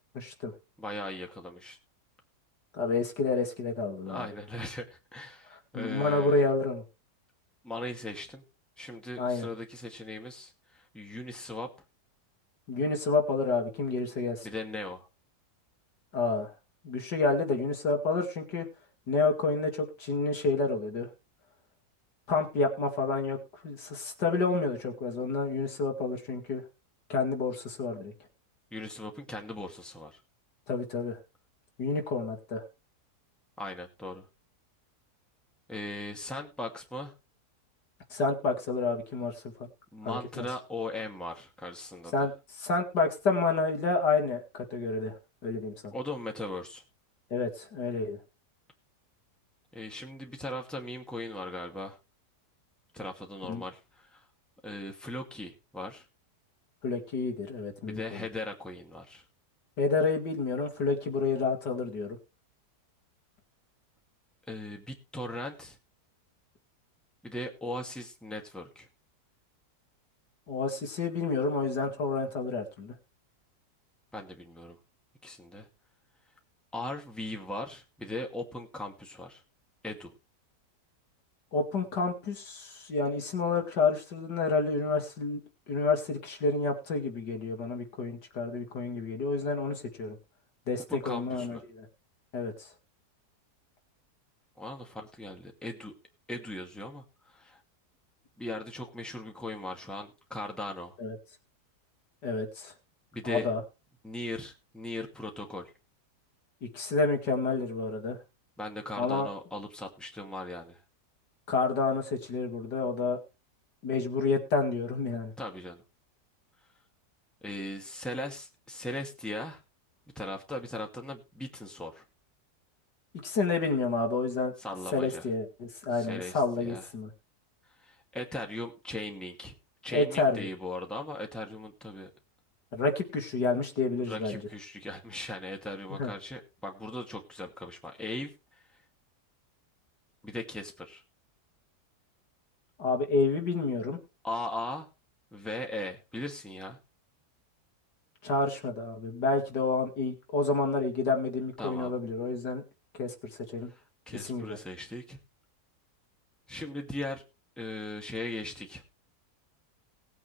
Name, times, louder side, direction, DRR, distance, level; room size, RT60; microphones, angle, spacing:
voice 1, 0.1-0.5 2.7-4.3 5.5-6.8 9.2-9.5 12.7-14.5 16.1-16.5 16.8-18.7 19.1-21.1 22.3-23.4 23.6-26.6 27.1-28.1 30.7-31.2 31.8-32.6 38.1-39.3 40.0-40.5 42.1-42.3 42.6-45.2 45.4-45.9 47.3-48.2 53.5-53.6 56.8-58.2 59.8-62.2 70.5-72.9 81.5-85.4 85.7-90.2 90.7-91.9 92.3-92.7 101.0-101.2 102.2-102.7 103.2-103.6 106.6-108.2 109.0-109.3 111.5-113.2 113.8-115.3 123.2-124.5 124.9-127.1 129.9-130.5 132.7-134.4 136.0-136.1 142.8-144.0 148.2-152.6 153.0-153.1 153.5-153.7 154.1-154.6, left 3 dB, 85° left, 2 dB, 3.0 m, -29 dB
voice 2, 0.8-1.8 4.1-6.5 7.6-8.4 8.8-11.7 14.4-15.1 28.7-30.2 33.6-34.3 35.7-37.1 39.9-42.3 45.9-46.8 49.7-52.0 52.9-54.3 54.6-56.1 57.8-59.2 64.5-65.8 67.2-68.9 74.1-74.8 75.2-75.7 76.7-79.4 79.8-80.1 90.9-91.6 94.6-95.9 96.3-97.6 98.4-101.0 103.1-103.5 104.0-105.7 108.6-110.8 115.4-115.8 117.4-119.6 120.2-122.0 124.6-125.2 125.9-126.9 127.8-129.5 129.8-132.1 134.1-138.6 140.2-141.0 144.2-144.9 145.3-146.8 151.6-151.9 153.7-155.2 156.5-157.2 157.6-158.8, left 1 dB, ahead, 2 dB, 2.3 m, -39 dB
19.0 x 8.4 x 3.4 m, 0.29 s
omnidirectional pair, 1.8 m